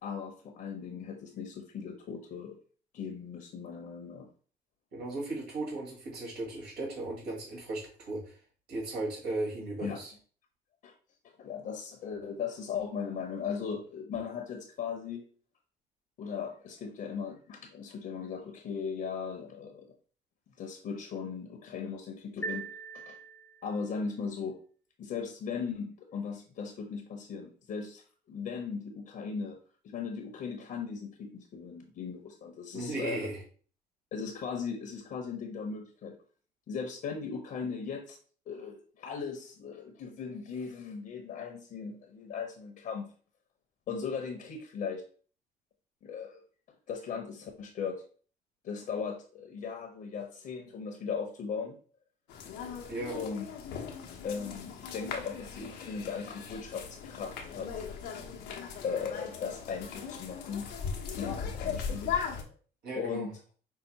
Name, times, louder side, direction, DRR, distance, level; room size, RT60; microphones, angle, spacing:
voice 1, 0.0-2.6 2.9-4.3 9.8-10.0 10.8-10.9 11.4-15.3 16.2-19.9 20.6-22.7 22.9-23.2 23.6-24.6 25.0-29.6 29.8-33.3 34.1-36.2 36.7-38.2 38.5-43.1 43.9-45.0 46.0-46.4 46.9-48.0 48.6-51.7 53.2-53.5 54.2-57.9 58.8-60.7 61.1-62.4 63.0-63.3, left 6 dB, 55° left, 4 dB, 0.9 m, -38 dB
voice 2, 4.9-8.3 8.7-10.1 32.7-33.4 52.9-53.2 62.8-63.3, right 2 dB, 75° right, -2 dB, 1.8 m, -36 dB
sound 1, 22.4-23.9, right 4 dB, 10° left, 0.3 m, -40 dB
sound 2, 52.3-62.4, left 7 dB, 85° left, 0.9 m, -38 dB
5.6 x 2.1 x 4.0 m, 0.41 s
cardioid pair, 110°, 17 cm